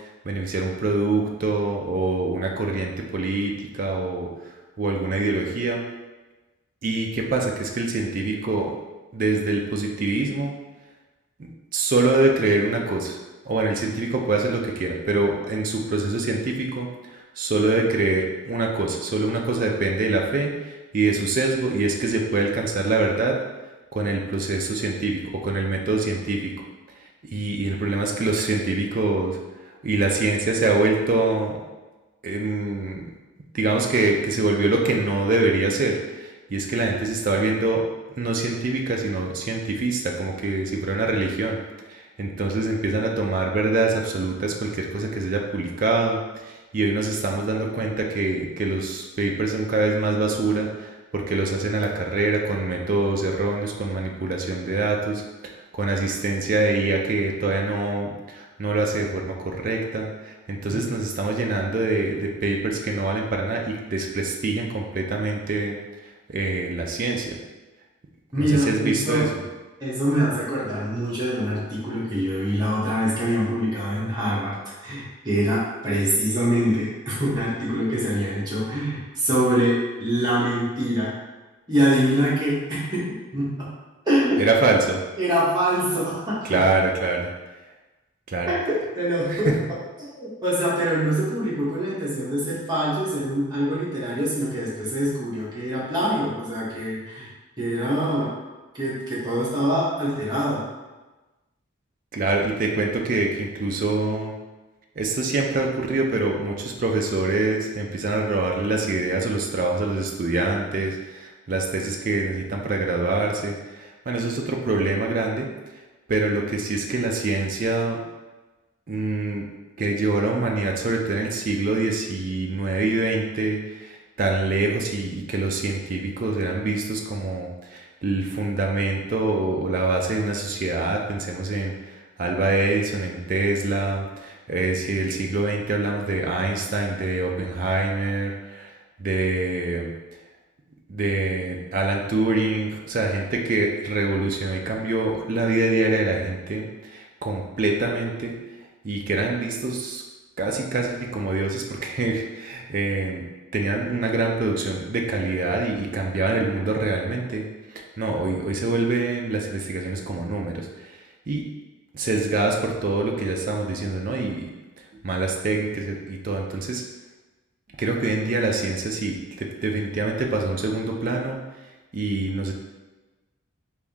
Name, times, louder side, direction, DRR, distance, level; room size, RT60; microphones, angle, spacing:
voice 1, 0.3-5.8 6.8-8.7 9.1-10.5 11.7-13.2 13.5-23.4 23.9-26.5 27.2-29.4 29.8-31.6 32.2-33.0 33.5-37.8 38.2-41.6 41.9-55.2 55.7-65.8 66.3-67.4 68.4-69.3 84.4-85.0 86.4-87.3 88.3-88.5 89.3-89.5 102.1-104.3 105.0-115.5 116.1-118.0 118.9-119.5 119.8-138.7 139.0-139.9 140.9-148.4 148.8-150.0 150.4-153.2 153.5-157.4 157.7-161.0 161.3-161.4 161.9-164.4 165.0-166.8 167.8-171.4 171.9-172.5, right 3 dB, 40° right, 1 dB, 0.4 m, -25 dB
voice 2, 68.3-69.3 69.8-74.6 74.8-81.1 81.7-83.1 83.3-83.7 84.1-84.4 85.2-86.4 88.5-88.6 88.9-89.5 90.2-97.3 97.6-98.3 98.7-100.6, equal, 20° right, -8 dB, 1.0 m, -24 dB
3.5 x 2.6 x 3.4 m, 1.2 s
head